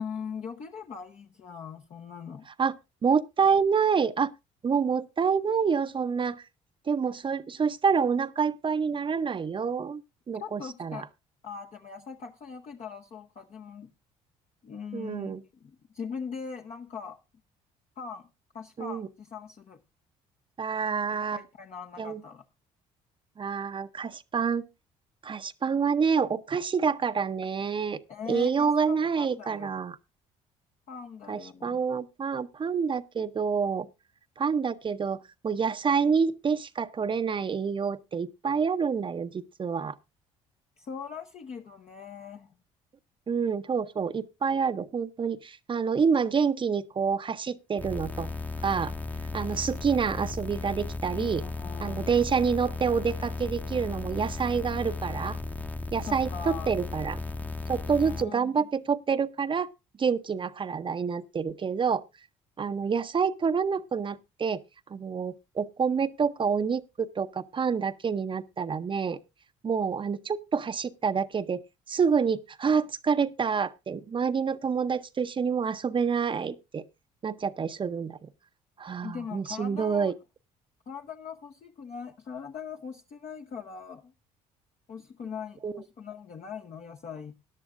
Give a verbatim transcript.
ん、よければいいじゃん、そんなの。あ、もったいない。あ、もうもったいないよ、そんな。でも、そ、そしたらお腹いっぱいにならないよ。ちょっ残と使う。したら。あー、でも野菜たくさんよけたらそうか。でも、ううん、ん、自分でなんか、パン、菓子パンうん。持参する。お腹いっあぱいにならなー、でも、かったら。あー、菓子パン。菓子パンはね、お菓子だからね。栄えー、菓養が子パンないパンだよ。から。パンだ菓子パンよ。はパン、パンだけど、パンだけど、もう野菜にでしか取れない栄養っていっぱいあるんだよ、実は。そうらしいけどね。うん、そうそう、いっぱいある、本当に。あの、今元気にこう走ってるのとか、あの、好きな遊びができたり、あの、電車に乗ってお出かけできるのも野菜があるから、野そっ菜取ってか。るから、ちょっとずつ頑張って取ってるから、元気な体になってるけど、あの、野菜取らなくなって、あの、お米とかお肉とかパンだけになったらね、もう、あの、ちょっと走っただけですぐに、ああ、疲れたって、周りの友達と一緒にもう遊べないってなっちゃったりするんだよ。はあ、もでもうしんどい。体が、体が欲しくない、体が欲してないから、欲しくない、欲しくないんじゃないの、野菜。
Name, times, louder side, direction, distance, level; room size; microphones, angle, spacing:
voice 1, 0.0-2.5 10.4-11.1 11.4-13.9 14.6-15.3 15.6-17.2 18.0-18.3 18.5-19.8 21.1-22.4 28.1-29.7 30.9-31.8 40.8-42.6 51.1-52.2 56.1-56.8 57.9-58.7 79.0-80.1 80.9-84.1 84.9-87.3, left 6 dB, 50° left, 0.8 m, -41 dB
voice 2, 3.0-4.3 4.6-6.4 6.9-10.0 10.3-11.0 14.9-15.4 18.8-19.1 20.6-21.4 22.0-22.2 23.4-24.6 25.2-28.0 28.3-30.0 31.3-33.9 34.4-39.9 43.3-48.3 48.6-48.9 49.3-51.4 51.8-55.4 55.9-57.2 57.7-59.7 60.0-62.0 62.6-64.6 64.9-69.2 69.6-71.6 71.9-76.8 77.2-78.3 78.8-80.1 85.6-85.7, right 6 dB, 35° right, 0.6 m, -27 dB
sound 1, 47.8-58.2, left 3 dB, 10° left, 0.8 m, -35 dB
17.0 x 10.5 x 2.5 m
supercardioid pair, 70°, 15 cm